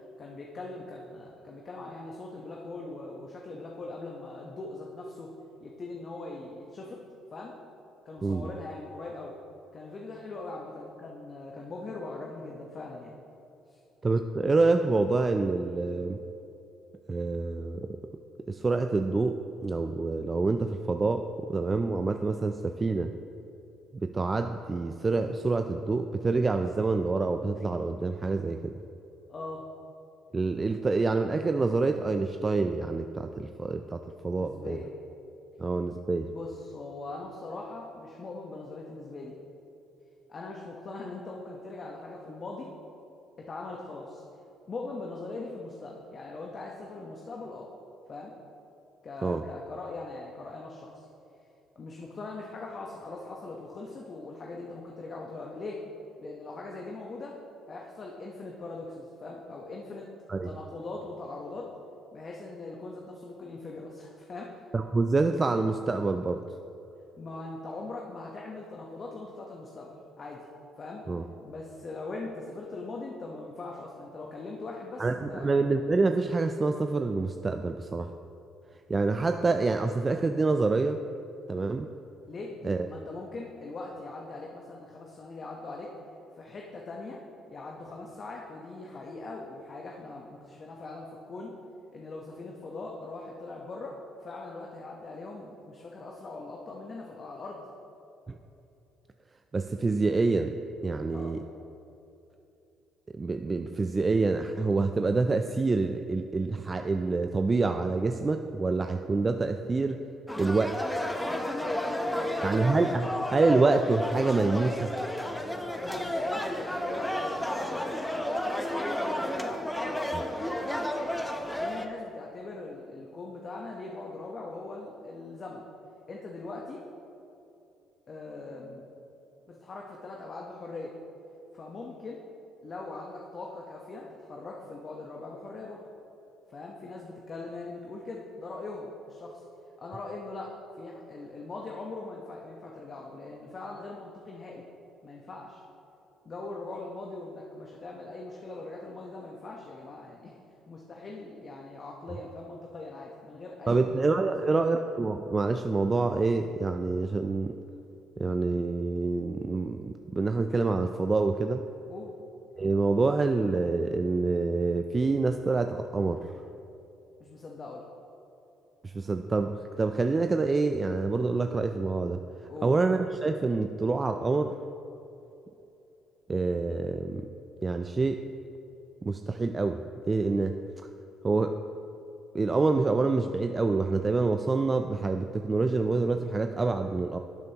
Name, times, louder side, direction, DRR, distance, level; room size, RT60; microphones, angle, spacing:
voice 1, 0.2-5.3 5.6-7.0 7.3-7.6 8.1-9.3 9.7-13.1 13.7-13.8 29.3-29.6 34.3-34.9 36.3-39.4 40.3-42.7 43.4-44.2 44.7-47.7 48.1-48.3 49.0-51.1 51.7-55.8 56.2-57.3 57.7-60.1 60.4-61.7 62.1-64.5 67.2-70.5 70.8-71.1 71.4-75.5 82.3-85.9 86.4-87.2 87.5-91.5 91.9-97.6 101.1-101.3 111.3-112.4 115.8-120.0 121.6-125.6 126.1-126.8 128.1-128.9 129.5-130.9 131.5-132.2 132.6-135.8 136.5-139.4 139.8-144.6 145.0-145.6 146.2-150.4 150.7-154.0 154.3-154.6 161.9-162.1 167.2-167.9 172.5-172.7, left 3 dB, 45° left, -1 dB, 1.0 m, -41 dB
voice 2, 14.0-16.2 17.1-17.9 18.5-23.1 23.9-28.7 30.3-34.8 35.6-36.3 49.2-49.4 60.3-60.5 64.7-66.4 71.1-71.2 75.0-78.1 78.9-81.0 81.5-81.9 82.6-82.8 99.5-100.6 100.8-101.4 103.1-110.0 110.4-110.8 112.4-114.9 153.7-157.5 158.2-161.6 162.6-166.2 168.8-172.2 172.6-174.6 176.3-177.2 177.6-178.2 179.0-179.8 180.1-180.6 181.2-181.6 182.3-187.2, right 3 dB, 30° right, 7 dB, 0.4 m, -27 dB
sound 1, 110.3-121.9, left 1 dB, 5° left, 0.8 m, -32 dB
12.0 x 7.7 x 2.9 m, 2.9 s
supercardioid pair, 75°, 0 cm